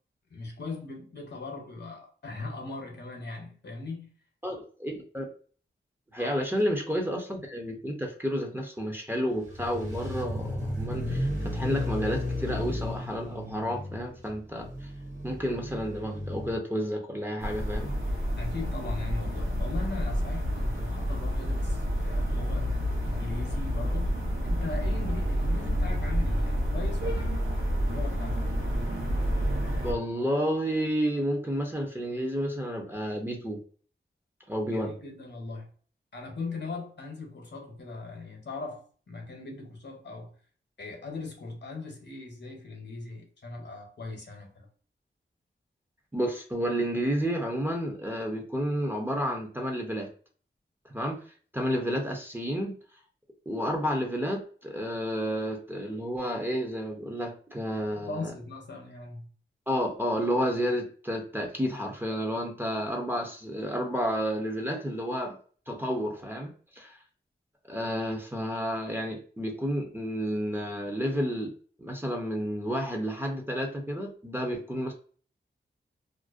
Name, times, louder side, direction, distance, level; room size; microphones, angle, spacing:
voice 1, 0.3-4.1 6.2-6.7 18.4-24.1 24.4-27.3 27.8-28.5 34.7-35.7 36.1-40.3 40.8-44.7 58.0-59.3, left 3 dB, 60° left, 0.8 m, -39 dB
voice 2, 4.4-5.3 6.1-14.9 15.2-17.9 29.8-33.6 34.5-35.0 46.1-50.1 50.8-51.2 51.5-52.8 53.5-58.3 59.7-65.4 65.7-67.0 67.7-71.5 71.8-74.9, equal, 10° right, 0.5 m, -31 dB
sound 1, 9.5-16.6, left 1 dB, 35° right, 0.9 m, -34 dB
sound 2, 17.4-29.9, equal, 80° right, 0.7 m, -29 dB
2.5 x 2.1 x 2.4 m
wide cardioid pair, 65°, 20 cm